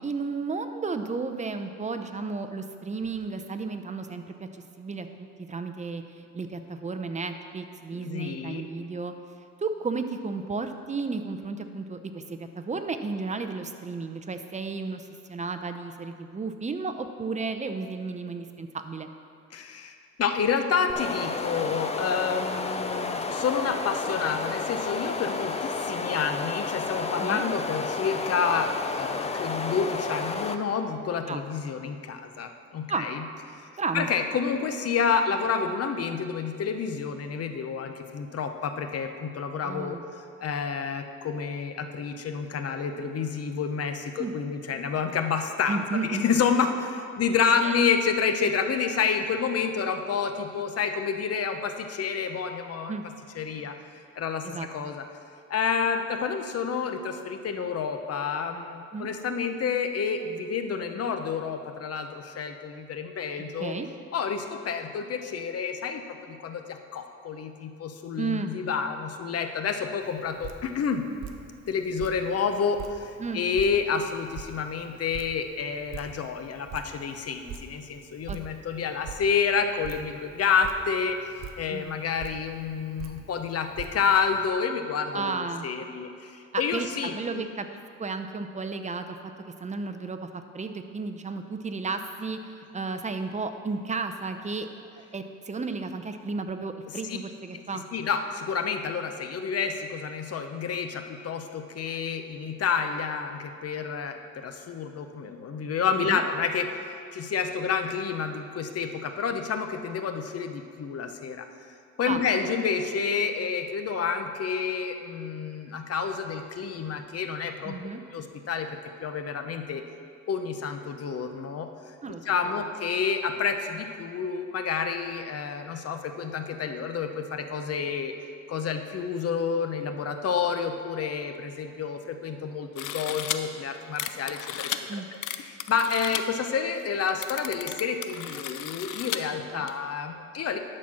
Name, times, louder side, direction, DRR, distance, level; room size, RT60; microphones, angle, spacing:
voice 1, 0.0-9.1 9.6-19.1 27.2-27.4 31.3-31.4 32.9-33.1 33.8-34.1 39.6-40.0 44.2-44.3 45.7-46.2 47.6-47.8 52.9-53.0 54.4-54.7 58.9-59.1 63.6-63.9 68.2-68.5 73.2-73.4 78.3-78.4 81.7-82.0 85.1-85.7 86.5-87.7 88.0-89.2 89.6-97.8 106.0-106.2 112.1-112.2 117.6-118.0 122.0-122.2 122.6-122.7 134.9-135.1 139.5-139.7, right 4 dB, 25° right, 7 dB, 0.6 m, -33 dB
voice 2, 7.9-8.6 19.5-33.2 33.5-33.6 33.9-40.0 40.4-45.8 46.1-52.9 53.4-53.7 54.2-55.0 55.5-63.7 64.1-71.0 71.7-87.4 96.9-97.2 97.9-106.7 107.1-111.5 112.0-117.8 118.1-118.7 119.0-119.8 120.3-121.9 122.2-128.1 128.5-134.7 135.3-140.6, left 6 dB, 55° left, 7 dB, 0.8 m, -29 dB
sound 1, 20.9-30.6, left 4 dB, 20° left, 0.5 m, -31 dB
Drip, 70.0-84.5, right 7 dB, 60° right, 0.9 m, -45 dB
sound 2, 132.8-133.4 134.0-134.8 135.2-136.2 136.8-136.9 137.1-139.2 139.7-139.8, left 13 dB, 90° left, 0.5 m, -33 dB
11.5 x 4.4 x 6.2 m, 2.4 s
cardioid pair, 90°, 30 cm